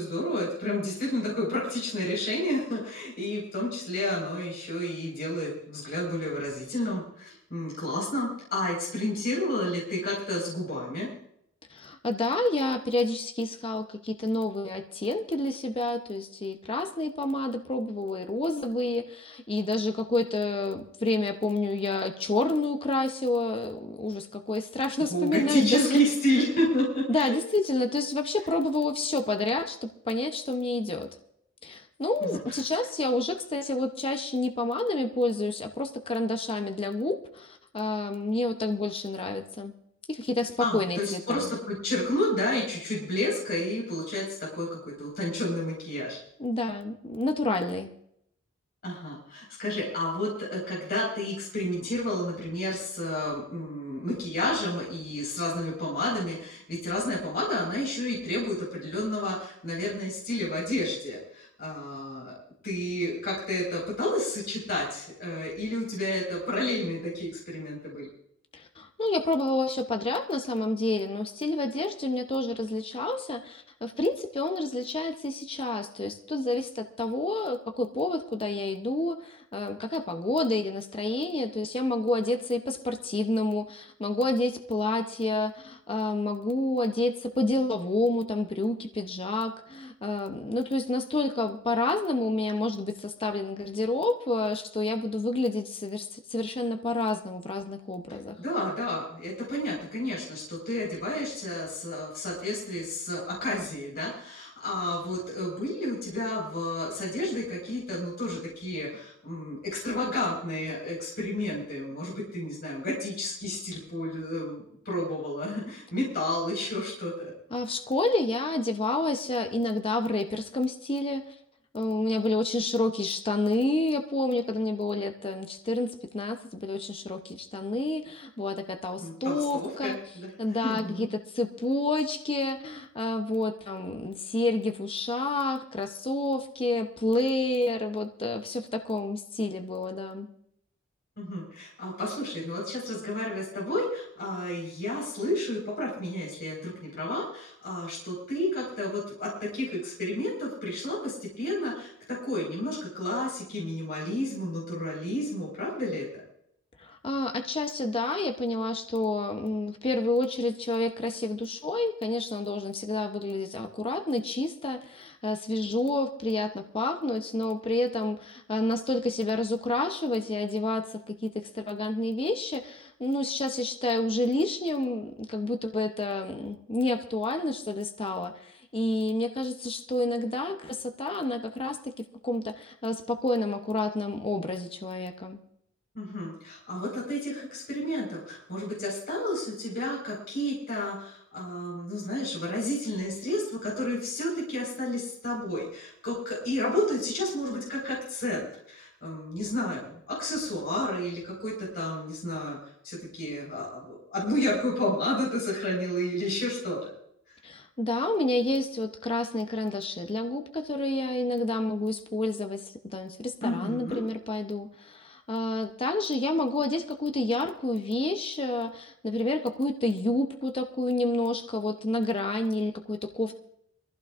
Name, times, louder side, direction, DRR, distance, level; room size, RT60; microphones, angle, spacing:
voice 1, 0.0-11.1 25.1-27.4 32.2-32.4 40.6-46.2 48.8-62.3 62.6-68.1 98.4-117.3 129.0-131.1 141.2-156.2 185.9-202.6 202.8-206.9 213.4-214.0, left 1 dB, 50° left, -4 dB, 4.6 m, -31 dB
voice 2, 11.7-26.0 27.1-29.8 30.0-31.1 31.6-39.7 40.1-41.5 46.4-47.9 68.5-98.4 117.5-121.3 121.7-130.0 130.4-131.1 131.3-140.3 156.8-181.9 182.2-185.4 207.4-223.3, left 2 dB, 30° left, 6 dB, 0.7 m, -29 dB
23.5 x 15.0 x 2.5 m, 0.72 s
head